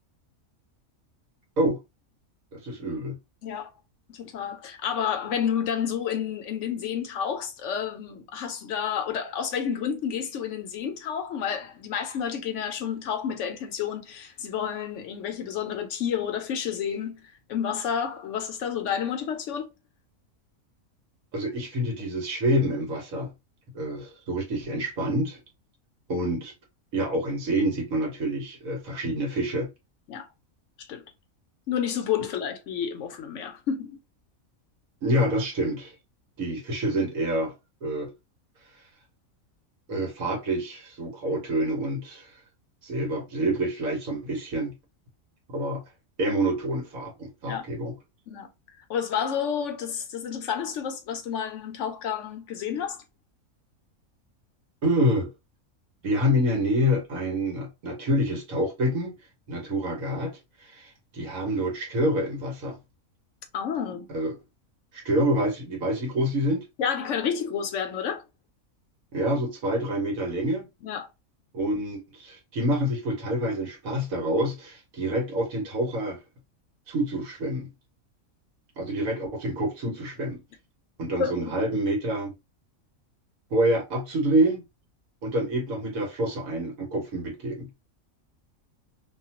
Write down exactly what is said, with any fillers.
Oh, das ist übel. Ja, total. Aber wenn du dann so in in den Seen tauchst, ähm, hast du da oder aus welchen Gründen gehst du in den Seen tauchen? Weil die meisten Leute gehen ja schon tauchen mit der Intention, sie wollen irgendwelche besondere Tiere oder Fische sehen im Wasser. Was ist da so deine Motivation? Also ich finde dieses Schweben im Wasser äh, so richtig entspannt. Und ja, auch in Seen sieht man natürlich äh, verschiedene Fische. Ja, stimmt. Nur nicht so bunt vielleicht wie im offenen Meer. Ja, das stimmt. Die Fische sind eher äh, äh, farblich, so Grautöne und silber, silbrig vielleicht so ein bisschen, aber eher monotone Farben, Ja, Farbgebung. ja. Aber es war so das das Interessanteste, was was du mal in 'nem Tauchgang gesehen hast? Äh, Wir haben in der Nähe ein natürliches Tauchbecken, Naturagard. Die haben dort Störe im Wasser. Oh. Also Störe, weiß, die weiß, wie groß die sind? Ja, die können richtig groß werden, oder? Ja, so zwei, drei Meter Länge. Ja. Und die machen sich wohl teilweise einen Spaß daraus, direkt auf den Taucher zuzuschwimmen. Also direkt auf den Kopf zuzuschwimmen. Und dann so einen halben Meter vorher abzudrehen und dann eben noch mit der Flosse einen am Kopf mitgeben.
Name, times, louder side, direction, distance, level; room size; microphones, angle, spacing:
voice 1, 2.5-3.2 21.3-23.3 23.7-25.4 26.1-26.5 26.9-29.7 35.0-35.9 36.4-37.5 37.8-38.1 39.9-42.3 42.8-44.7 45.5-45.8 46.2-47.9 54.8-55.3 56.0-59.1 59.5-60.4 60.7-62.8 64.1-64.3 64.9-66.6 69.1-70.7 71.5-76.2 76.9-77.7 78.8-80.4 81.0-82.3 83.5-84.6 85.2-87.7, right 1 dB, 80° right, 1.6 m, -27 dB
voice 2, 4.1-19.7 30.1-30.3 30.9-31.0 31.7-34.0 47.5-47.6 48.3-48.5 48.9-53.0 63.5-64.1 66.8-68.2 70.8-71.1 81.2-81.5, left 8 dB, 70° left, 0.8 m, -30 dB
3.1 x 2.2 x 2.8 m
omnidirectional pair, 1.4 m